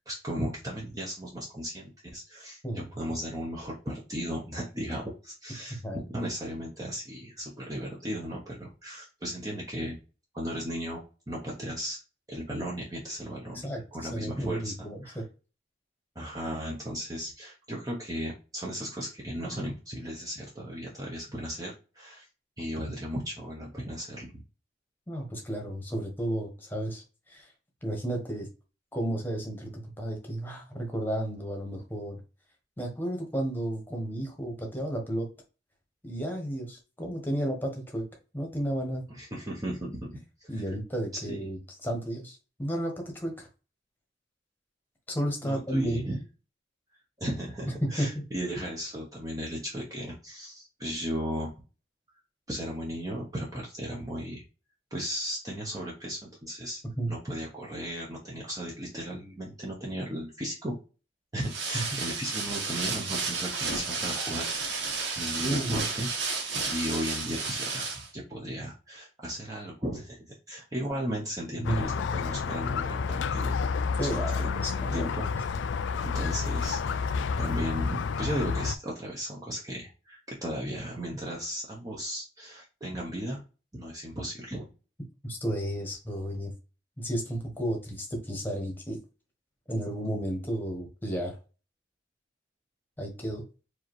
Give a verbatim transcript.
pues como que también ya somos más conscientes, ya podemos dar un mejor partido, digamos. No necesariamente así súper divertido, ¿no? Pero pues entiende que cuando eres niño no pateas el balón y avientas el balón Exacto, con la misma fuerza. Sí. Ajá, entonces yo creo que son esas cosas que no son imposibles de hacer todavía, todavía se pueden hacer y valdría mucho la pena hacerlo. No, pues claro, sobre todo, ¿sabes? Imagínate cómo sabes entre tu papá de que va recordando a lo mejor. Me acuerdo cuando con mi hijo pateaba la pelota y ay Dios, cómo tenía la pata chueca, no atinaba nada. Y ahorita de que, Sí, santo Dios, no era la pata chueca, solo estaba no, tú tan y, bien. y deja eso también el hecho de que pues yo pues era muy niño, pero aparte era muy, pues tenía sobrepeso, entonces Ujú. no podía correr, no tenía, o sea, literalmente no tenía el físico, el físico no lo tenía, no tenía la condición para jugar ningún Sí, deporte y hoy en día pues ya, ya podría hacer algo. Igualmente se entiende que los papás no esperan un partido, sí, solo quieren pasar el tiempo, entonces también, pues yo digo que es- otra vez son cosas que, que todavía, mientras ambos tengan vida, no es imposible. justo eso, oye. Sí está un poco triste pensar en que en algún momento pues, ya ahí quedó.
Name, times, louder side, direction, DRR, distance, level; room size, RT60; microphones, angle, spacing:
voice 1, 0.1-5.8 6.1-10.0 10.3-12.0 12.3-13.6 13.9-15.2 16.1-22.3 22.6-24.4 39.1-40.1 41.1-41.4 45.4-46.2 47.2-51.5 52.5-54.4 54.9-56.8 57.1-60.8 61.3-64.8 65.2-66.1 66.7-73.6 74.1-75.3 76.0-83.4 83.7-84.7, equal, 20° right, -4 dB, 0.9 m, -36 dB
voice 2, 13.5-15.2 25.1-27.5 27.8-28.5 28.9-32.2 32.8-35.3 36.0-38.1 38.3-39.0 40.5-43.5 45.1-46.1 47.8-48.2 57.0-57.1 61.7-61.8 65.4-65.9 71.6-71.8 74.0-75.1 85.2-86.5 87.0-89.0 89.7-91.4 93.0-93.4, right 1 dB, 10° left, 2 dB, 1.2 m, -32 dB
sound 1, 61.4-68.1, right 4 dB, 80° right, 1.3 m, -32 dB
Squeak, 71.6-78.7, left 5 dB, 80° left, 0.3 m, -30 dB
4.6 x 2.8 x 3.0 m, 0.33 s
head